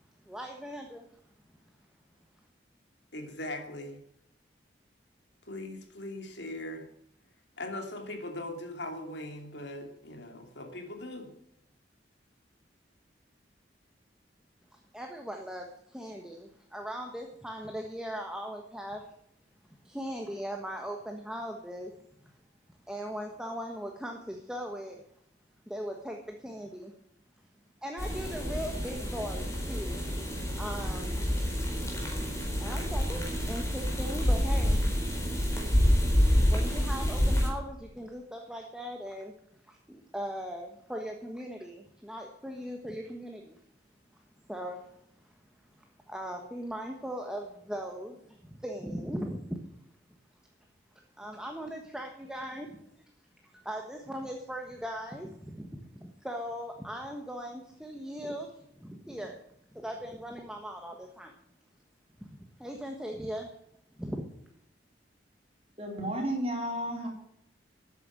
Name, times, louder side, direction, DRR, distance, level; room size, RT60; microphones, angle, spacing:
voice 1, 0.3-1.1 14.7-15.7 15.9-19.0 19.8-21.9 22.9-25.0 25.7-26.9 27.8-31.3 32.6-33.2 33.5-34.8 36.3-39.3 39.7-43.6 44.5-44.9 46.1-49.6 51.2-52.8 53.5-58.5 58.8-59.4 59.7-61.3 62.2-62.3 62.6-63.5 64.0-64.2, equal, 5° right, 2 dB, 1.4 m, -39 dB
voice 2, 3.1-4.0 5.5-6.9 7.6-11.3, left 1 dB, 70° left, 4 dB, 3.0 m, -40 dB
sound 1, 28.0-37.5, equal, 15° left, 4.1 m, -28 dB
voice 3, 65.8-67.1, equal, 30° right, 0 dB, 4.3 m, -32 dB
13.5 x 9.2 x 7.7 m, 0.72 s
head